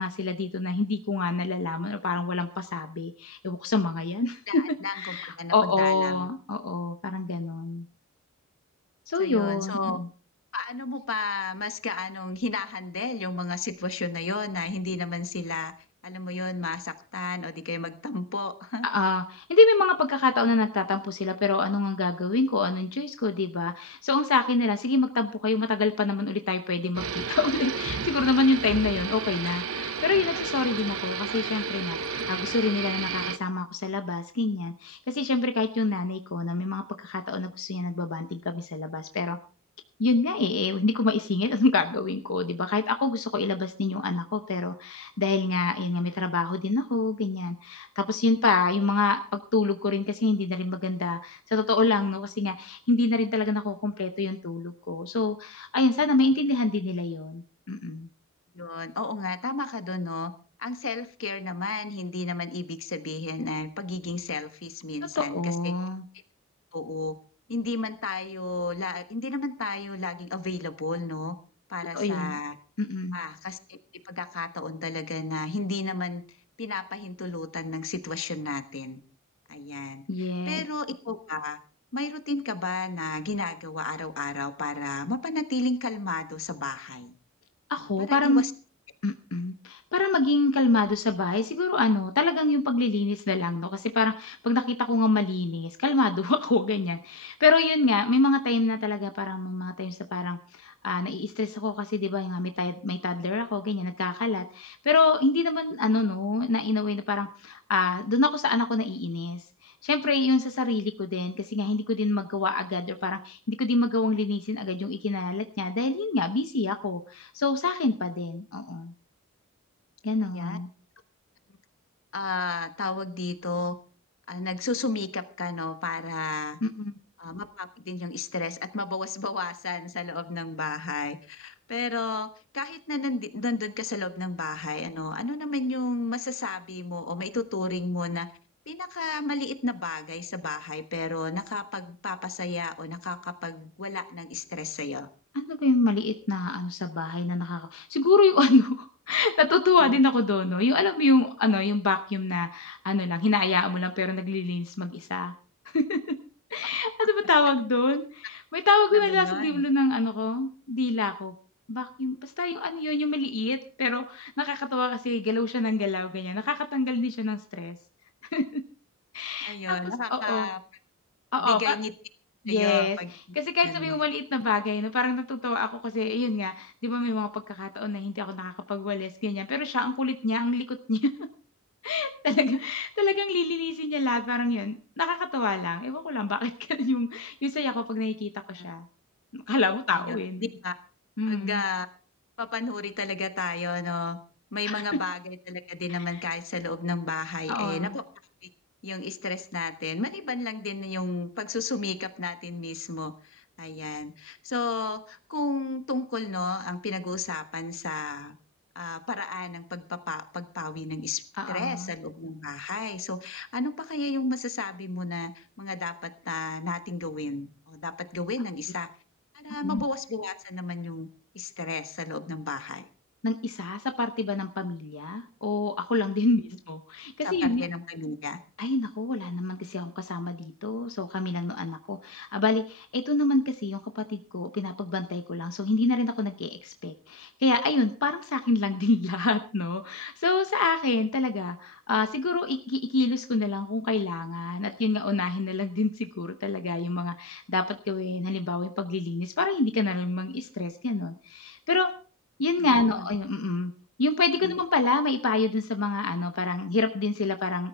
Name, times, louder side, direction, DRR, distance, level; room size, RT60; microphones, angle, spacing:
voice 1, 0.0-7.9 9.1-10.1 18.8-39.4 40.0-58.1 65.2-66.0 71.9-72.4 72.8-73.2 80.1-80.6 87.7-88.4 89.0-118.9 120.0-120.7 126.6-126.9 145.3-155.3 155.7-156.2 156.5-161.3 161.7-167.8 168.3-168.6 169.1-169.8 170.1-170.5 171.3-171.8 172.4-173.0 173.3-181.3 181.8-188.8 189.3-190.5 191.2-191.6 194.7-194.8 197.5-198.0 211.4-211.9 219.6-219.8 223.2-227.7 228.6-251.9 252.4-253.7 254.0-257.7, left 3 dB, 90° left, 8 dB, 0.9 m, -26 dB
voice 2, 4.5-6.3 9.2-10.0 10.5-15.7 16.0-18.9 58.5-60.3 60.6-65.7 66.7-67.1 67.5-71.3 71.7-72.6 73.1-73.8 74.0-76.2 76.6-79.0 79.5-81.6 81.9-87.1 87.8-88.5 120.2-120.6 122.1-123.8 124.3-126.6 127.2-138.3 138.7-145.1 149.9-150.0 156.6-156.9 158.9-159.6 169.4-170.6 171.4-171.9 172.5-173.1 173.6-173.9 182.3-182.4 188.5-188.7 189.9-190.2 190.6-190.7 191.3-191.9 192.4-194.2 194.5-198.0 198.4-198.5 198.8-208.4 208.7-218.9 219.3-221.1 221.3-222.9 226.3-226.4 227.2-228.4 252.6-253.1 254.4-254.5, left 3 dB, 70° left, 10 dB, 1.2 m, -32 dB
sound 1, 26.9-33.4, right 6 dB, 80° right, 0.8 m, -32 dB
17.5 x 13.5 x 3.4 m, 0.37 s
head